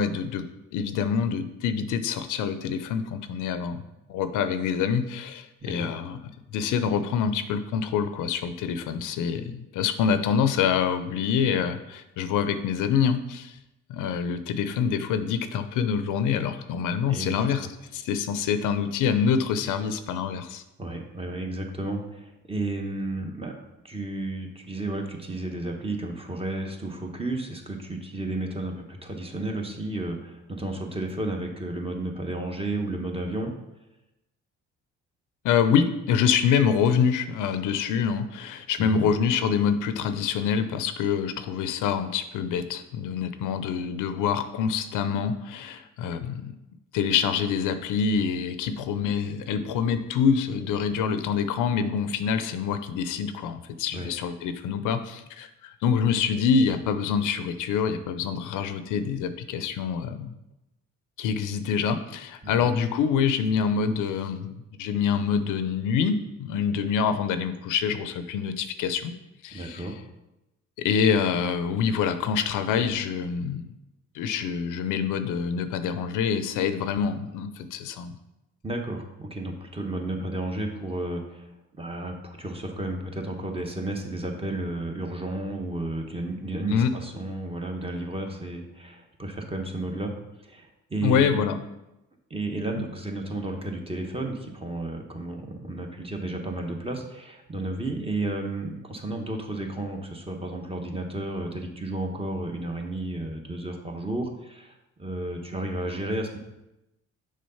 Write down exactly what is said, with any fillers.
Ouais, de de évidemment, de d'éviter de sortir le téléphone quand on est à un repas avec des amis et heu, d'essayer de reprendre un petit peu le contrôle, quoi, sur le téléphone. C'est parce qu'on a tendance à oublier, heu, je vois avec mes amis, hein, heu, le téléphone, des fois, dicte un peu nos journées alors que normalement, c'est l'inverse. Exactement. C'est censé être un outil à notre service, pas l'inverse. Ouais, ouais, ouais, exactement et mmh, bah, tu tu disais, ouais, que tu utilisais des applis comme Forest ou Focus. Est-ce que tu utilisais des méthodes un peu plus traditionnelles aussi, heu, notamment sur le téléphone avec, heu, le mode ne pas déranger ou le mode avion? Heu, oui, je suis même revenu, heu, dessus, hein. Je suis même Mmh. revenu sur des modes plus traditionnels parce que je trouvais ça un petit peu bête, de honnêtement, de devoir constamment, hem, télécharger des applis et qui promet elles promettent tous de réduire le temps d'écran, mais bon, au final, c'est moi qui décide, quoi, en fait, si je vais Ouais. sur le téléphone ou pas. Donc je me suis dit: «Il y a pas besoin de fioritures, il y a pas besoin de rajouter des applications, heu, qui existent déjà». Alors du coup, oui, j'ai mis un mode, hem, j'ai mis un mode nuit, une demi heure avant d'aller me coucher, je reçois plus de notifications D'accord. et heu, oui, voilà, quand je travaille, je, mmh, je je mets le mode, heu, ne pas déranger et ça aide vraiment, en fait, c'est ça. D'accord, OK, donc plutôt le mode ne pas déranger pour, heu, bah, pour que tu reçoves quand même peut-être encore des S M S et des appels, heu, urgents ou, heu, d'une d'une Mmh. administration, voilà, ou d'un livreur, c'est tu préfères quand même ce mode-là et Ouais, voilà. et et là, donc c'est notamment dans le cas du téléphone qui prend, heu, comme on on a pu le dire, déjà pas mal de place dans nos vies et hem, concernant d'autres écrans, que ce soit par exemple l'ordinateur, heu, tu as dit que tu joues encore, heu, une heure et demie, heu, deux heures par jour, heu, tu arrives à gérer à ce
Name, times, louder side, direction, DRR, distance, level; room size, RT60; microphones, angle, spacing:
voice 1, 0.0-3.8 4.1-6.2 6.5-13.6 13.9-17.7 17.9-20.6 35.4-46.6 46.9-60.3 61.2-69.1 69.4-69.9 70.8-73.7 74.1-78.1 86.7-86.9 91.0-91.6, left 7 dB, 90° left, 10 dB, 0.6 m, -26 dB
voice 2, 5.6-5.9 17.1-17.4 20.8-23.5 23.8-33.5 38.8-39.1 53.9-54.1 62.4-62.7 69.5-70.0 78.6-81.5 81.8-90.1 90.4-91.5 92.3-104.7 105.0-106.4, right 2 dB, 20° right, 2 dB, 1.1 m, -32 dB
6.4 x 3.8 x 5.6 m, 0.93 s
cardioid pair, 90°, 30 cm